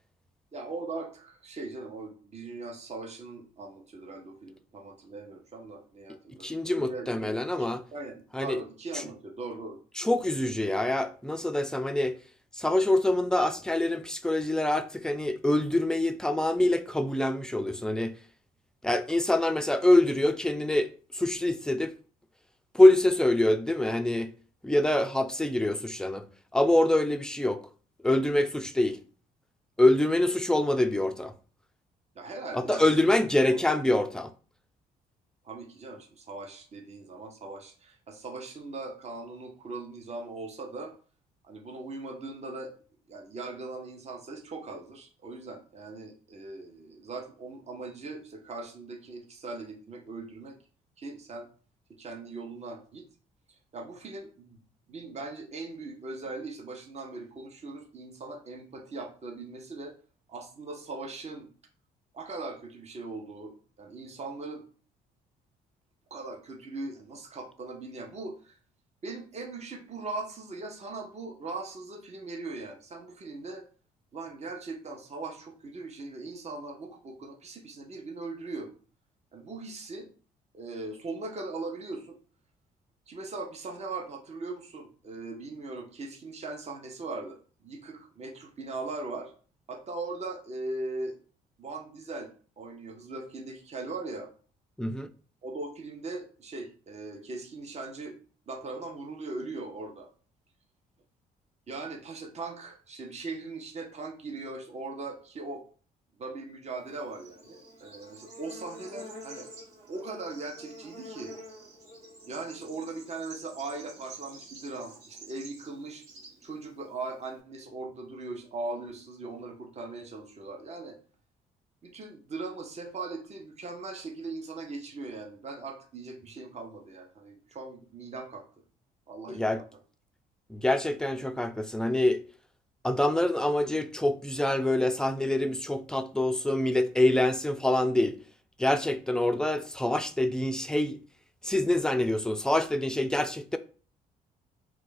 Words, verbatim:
Ya orada artık şey canım, o Bir Dünya Savaşı'nın anlatıyordur herhalde o film. Tam hatırlayamıyorum şu anda neyi hatırlıyorum. İkinci muhtemelen ama Aynen. hani Pardon, ikiyi ç- anlatıyor. Doğru doğru. çok üzücü ya. Ya nasıl desem, hani savaş ortamında askerlerin psikolojileri artık hani öldürmeyi tamamıyla kabullenmiş oluyorsun. Hani yani insanlar mesela öldürüyor, kendini suçlu hissedip polise söylüyor değil mi? Hani ya da hapse giriyor suçlanıp. Ama orada öyle bir şey yok. Öldürmek suç değil. Öldürmenin suç olmadığı bir ortam. Ya herhalde Hatta öldürmen gereken bir ortam. tabii ki canım, şimdi savaş dediğin zaman savaş, ya savaşın da kanunu, kuralı, nizamı olsa da hani buna uymadığında da yani yargılanan insan sayısı çok azdır. O yüzden yani e, zaten onun amacı işte karşındaki etkisiz hale getirmek, öldürmek ki sen işte kendi yoluna git. Ya bu film bir, bence en büyük özelliği, işte başından beri konuşuyoruz, insana empati yaptırabilmesi ve aslında savaşın ne kadar kötü bir şey olduğu, yani insanların bu kadar kötülüğü nasıl katlanabilir, yani bu benim en büyük şey, bu rahatsızlığı, ya sana bu rahatsızlığı film veriyor yani. Sen bu filmde lan gerçekten savaş çok kötü bir şey ve insanlar oku okuna pisi pisine birbirini öldürüyor. Yani bu hissi e, sonuna kadar alabiliyorsun. Ki mesela bir sahne vardı, hatırlıyor musun? E, bilmiyorum, keskin nişan sahnesi vardı. Yıkık, metruk binalar var. Hatta orada e, Van Diesel oynuyor. Hızlı ve Öfkeli'deki Kel var ya. Hı hı. O da o filmde şey e, keskin nişancı tarafından vuruluyor, ölüyor orada. Yani taşa tank, işte bir şehrin içine tank giriyor, işte oradaki o da bir mücadele var yani. Ee, mesela o sahneler hani o kadar gerçekçiydi ki, yani işte orada bir tane mesela aile parçalanmış bir dram, işte ev yıkılmış, çocuk ve annesi orada duruyor, işte ağlıyor, sızlıyor, onları kurtarmaya çalışıyorlar. Yani bütün dramı, sefaleti mükemmel şekilde insana geçiriyor yani. Ben artık diyecek bir şeyim kalmadı yani. Hani şu an midem kalktı. Vallahi midem Ya kalktı. gerçekten çok haklısın. Hani adamların amacı çok güzel, böyle sahnelerimiz çok tatlı olsun, millet eğlensin falan değil. Gerçekten orada savaş dediğin şey, siz ne zannediyorsunuz? Savaş dediğin şey gerçekten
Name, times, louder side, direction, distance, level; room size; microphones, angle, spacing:
voice 1, 0.5-6.5 6.8-7.3 7.6-9.8 32.1-32.8 33.5-33.6 35.4-40.9 41.4-42.7 43.1-50.6 51.0-51.5 52.0-53.1 53.5-54.6 54.9-60.0 60.3-61.5 62.1-63.5 63.8-64.6 66.1-68.6 69.0-73.7 74.1-78.7 79.3-80.1 80.5-82.2 83.1-87.4 87.6-89.3 89.7-91.2 91.6-92.3 92.6-94.3 95.4-98.2 98.5-100.1 101.7-105.6 106.2-109.5 109.9-111.4 112.3-116.0 116.4-121.0 121.8-128.4 129.1-129.7, right 3 dB, 35° right, 0.8 m, -40 dB
voice 2, 6.4-7.8 8.3-8.6 10.0-12.2 12.5-18.1 18.8-21.9 22.7-24.3 24.6-26.3 26.5-27.6 28.0-29.0 29.8-31.3 32.5-34.3 94.8-95.1 129.3-129.6 130.5-132.2 132.8-138.2 138.6-141.0 141.4-143.6, left 1 dB, 5° left, 0.3 m, -25 dB
Bird / Insect, 106.8-117.4, right 1 dB, 60° right, 1.1 m, -48 dB
2.3 x 2.2 x 3.9 m
hypercardioid pair, 55°, 19 cm